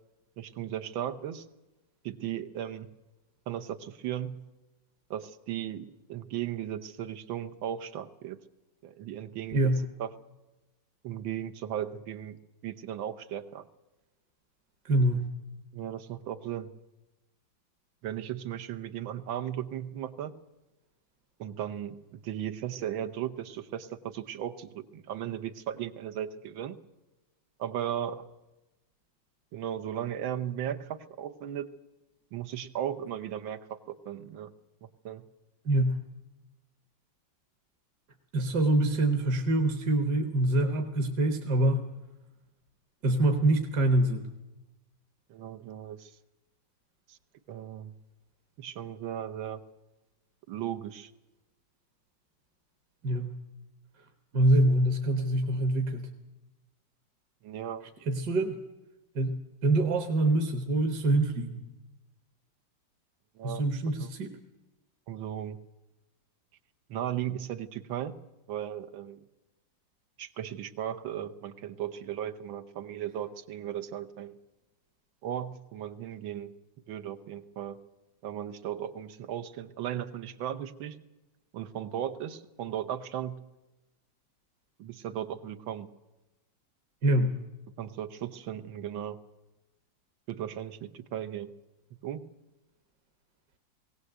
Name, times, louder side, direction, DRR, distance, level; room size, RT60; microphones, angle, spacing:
voice 1, 0.4-1.5 2.0-2.9 3.5-4.4 5.1-8.4 8.8-9.7 10.0-10.1 11.0-13.6 15.7-16.7 18.0-20.4 21.4-26.8 27.6-28.3 29.5-31.7 32.3-34.5 34.8-35.2 45.3-46.1 47.1-47.2 47.5-48.0 48.6-49.6 50.5-51.1 57.4-57.9 63.4-63.6 64.0-64.1 65.1-65.6 66.9-68.2 68.5-69.2 70.2-74.4 75.2-76.5 76.9-77.8 78.2-81.0 81.5-83.4 84.8-85.9 87.8-89.2 90.3-91.5 92.0-92.2, right 10 dB, 80° right, 10 dB, 1.7 m, -36 dB
voice 2, 9.5-9.9 14.9-15.2 35.7-36.0 38.3-41.9 43.0-44.3 53.0-53.4 54.3-56.1 58.1-58.6 59.2-61.6 63.4-64.3 87.0-87.4, right 1 dB, 60° right, 5 dB, 1.8 m, -25 dB
20.0 x 17.5 x 8.0 m, 1.0 s
omnidirectional pair, 2.1 m